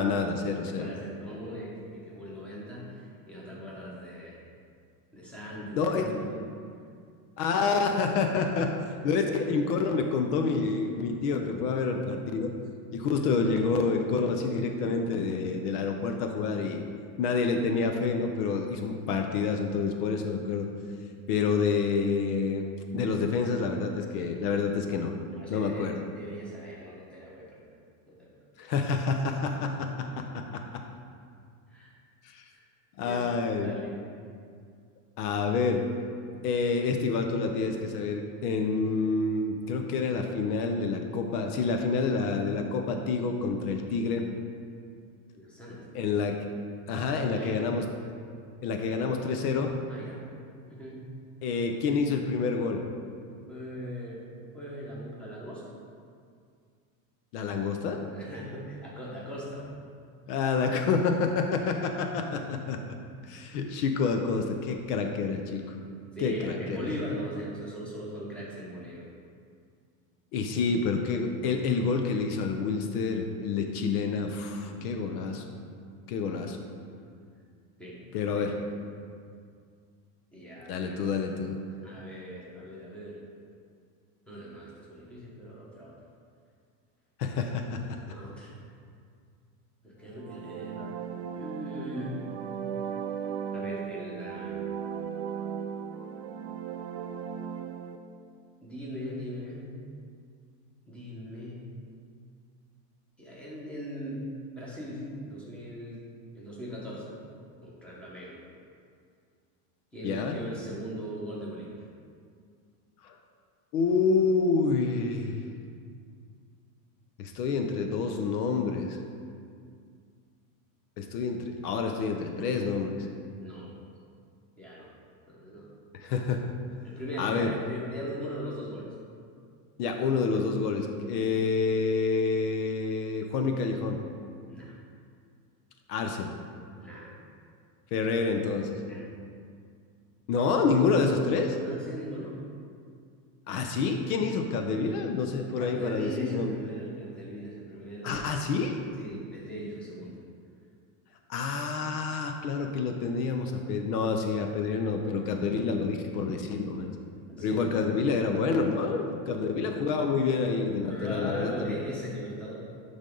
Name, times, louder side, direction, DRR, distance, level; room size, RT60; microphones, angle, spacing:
voice 1, 0.0-0.9 5.8-6.1 7.4-8.7 9.0-12.5 12.9-16.8 17.2-20.7 21.3-22.7 22.9-25.1 25.5-26.0 28.6-30.6 32.3-32.5 33.0-33.7 35.2-35.8 36.4-44.3 45.9-46.3 46.9-47.8 48.6-49.7 51.4-52.8 57.3-58.0 60.3-62.8 63.2-65.8 66.2-66.9 70.3-75.5 76.1-76.6 78.1-78.5 80.7-81.6 87.2-88.0 90.8-90.9 110.0-110.4 113.0-113.2 113.7-115.4 117.2-119.0 121.0-123.1 125.9-126.4 127.2-127.5 129.8-134.0 135.9-136.3 137.9-138.7 140.3-141.6 143.5-146.5 148.0-148.8 151.3-156.9 157.4-161.5, left 4 dB, 70° left, 4 dB, 0.8 m, -28 dB
voice 2, 0.7-4.4 5.1-6.4 13.1-13.3 25.3-27.6 28.1-28.3 31.7-31.9 32.5-32.6 33.0-33.3 33.6-34.0 45.3-45.9 47.0-47.7 48.9-49.0 49.9-50.2 50.7-51.1 53.5-54.2 54.5-55.6 58.1-59.7 66.1-69.0 74.6-74.9 77.8-78.0 78.3-78.5 80.3-81.0 81.8-83.2 84.3-85.9 88.1-88.6 89.8-90.8 91.3-92.3 93.5-94.7 98.6-99.7 100.8-101.7 103.2-106.0 106.3-107.1 107.6-108.4 109.9-111.8 123.4-123.7 124.6-124.9 125.3-125.7 126.8-128.9 134.5-134.8 136.8-137.1 138.8-139.1 141.6-142.4 145.6-148.5 149.0-150.2 157.3-157.7 160.8-162.6, equal, ahead, -6 dB, 1.2 m, -39 dB
sound 1, 90.0-98.0, right 7 dB, 50° right, 0.5 m, -37 dB
10.0 x 3.5 x 3.9 m, 2.2 s
supercardioid pair, 145°, 48 cm